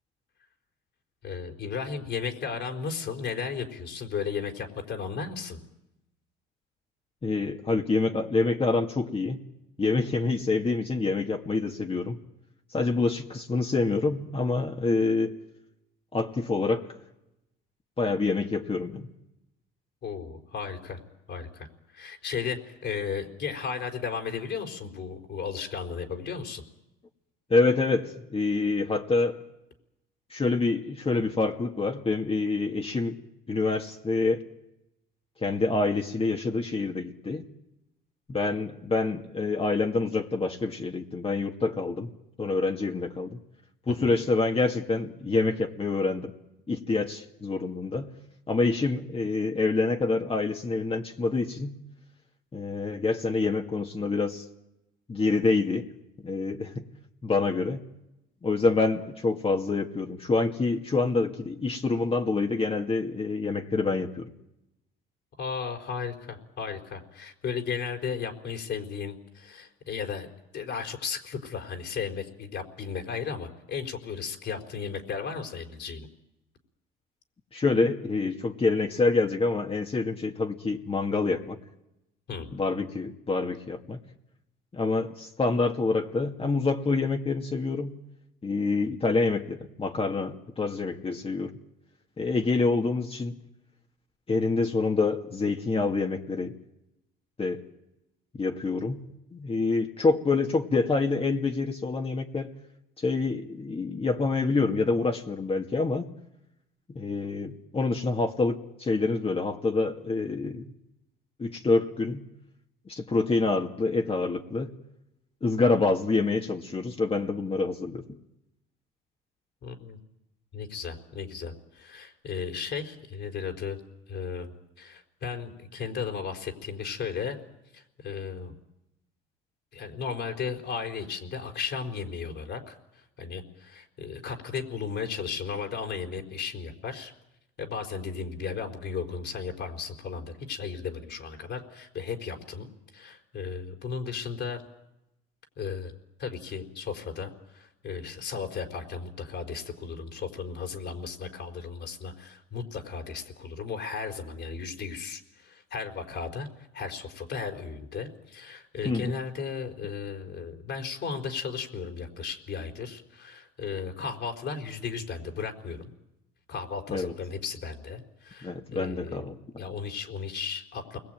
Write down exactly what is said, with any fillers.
Ee, İbrahim, yemekle aran nasıl? Neler yapıyorsun? Böyle yemek yapmaktan anlar mısın? Ee, Halbuki yemek, yemekle aram çok iyi. Yemek yemeyi sevdiğim için yemek yapmayı da seviyorum. Sadece bulaşık kısmını sevmiyorum ama e, aktif olarak bayağı bir yemek yapıyorum ben. Oo, harika, harika. Şeyde e, ge- hala da devam edebiliyor musun bu, bu alışkanlığını yapabiliyor musun? Evet, evet. Ee, hatta şöyle bir şöyle bir farklılık var. Benim e, eşim üniversiteye kendi ailesiyle yaşadığı şehirde gitti. Ben ben e, ailemden uzakta başka bir şehre gittim. Ben yurtta kaldım. Sonra öğrenci evinde kaldım. Hı Bu hı. süreçte ben gerçekten yemek yapmayı öğrendim. İhtiyaç zorunluluğunda. Ama eşim e, evlenene kadar ailesinin evinden çıkmadığı için e, gerçekten de yemek konusunda biraz gerideydi e, bana göre. O yüzden ben çok fazla yapıyordum. Şu anki şu andaki iş durumundan dolayı da genelde e, yemekleri ben yapıyorum. Aa, harika, harika. Böyle genelde yapmayı sevdiğin e, ya da daha çok sıklıkla hani sevmek, yap, bilmek ayrı ama en çok böyle sık yaptığın yemekler var mı sayabileceğin? Şöyle e, çok geleneksel gelecek ama en sevdiğim şey tabii ki mangal yakmak. Hı. Barbekü, barbekü yapmak. Ama standart olarak da hem uzak doğu yemeklerini seviyorum. e, İtalyan yemekleri, makarna, bu tarz yemekleri seviyorum. E, Egeli olduğumuz için eninde sonunda zeytinyağlı yemekleri de yapıyorum. E, çok böyle çok detaylı el becerisi olan yemekler şey yapamayabiliyorum ya da uğraşmıyorum belki ama e, onun dışında haftalık şeylerimiz böyle. Haftada e, üç dört gün işte protein ağırlıklı, et ağırlıklı ızgara bazlı yemeye çalışıyoruz ve ben de bunları hazırlıyorum. Hı. Ne güzel, ne güzel. Ee, şey, e, nedir adı? Ee, ben kendi adıma bahsettiğimde şöyle, e, yani normalde aile içinde akşam yemeği olarak hani e, katkıda hep bulunmaya çalışırım. Normalde ana yemeği hep eşim yapar. Ve bazen dediğim gibi ya ben bugün yorgunum sen yapar mısın falan der. Hiç hayır demedim şu ana kadar ve hep yaptım. Ee, bunun dışında ee, tabii ki sofrada e, işte salata yaparken mutlaka destek olurum. Sofranın hazırlanmasına, kaldırılmasına mutlaka destek olurum. O her zaman yani yüzde yüz. Her vakada, her sofrada, her öğünde. Ee, Hı hı. genelde e, ben şu anda çalışmıyorum yaklaşık bir aydır. Ee, kahvaltılar yüzde yüz bende bırakmıyorum. Kahvaltı hazırlıklarının Evet. hepsi bende. Evet, ben de Ee, kahvaltı. ya onu hiç onu hiç atlamam.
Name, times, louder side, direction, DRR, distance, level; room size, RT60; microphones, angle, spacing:
voice 1, 1.2-5.6 20.0-21.0 21.3-21.7 21.9-26.6 44.0-44.1 65.4-70.3 70.5-76.1 82.3-82.5 119.6-120.0 120.5-123.8 124.1-127.4 127.7-128.5 129.7-137.1 137.6-142.7 142.9-144.6 145.6-145.9 146.2-156.5 156.7-165.9 166.5-169.2 169.6-171.0, left 6 dB, 55° left, 3 dB, 4.3 m, -35 dB
voice 2, 7.2-9.4 9.8-12.2 12.7-15.4 16.1-16.8 18.0-19.1 27.5-29.4 30.3-33.1 33.5-34.5 35.4-37.5 38.3-42.1 42.4-43.4 43.9-46.3 46.7-48.1 48.5-51.8 52.5-54.4 55.1-55.9 56.2-56.9 57.2-57.8 58.4-64.3 77.5-81.6 82.5-84.0 84.7-87.9 88.4-91.6 92.2-93.3 94.3-96.5 97.4-97.6 98.3-99.0 99.3-102.5 103.0-106.1 106.9-110.7 111.4-112.2 112.9-114.7 115.4-118.2 158.8-159.2 166.9-167.1 168.4-169.6, left 3 dB, 25° left, 2 dB, 2.4 m, -27 dB
29.0 x 21.5 x 9.2 m, 0.90 s
supercardioid pair, 80°, 21 cm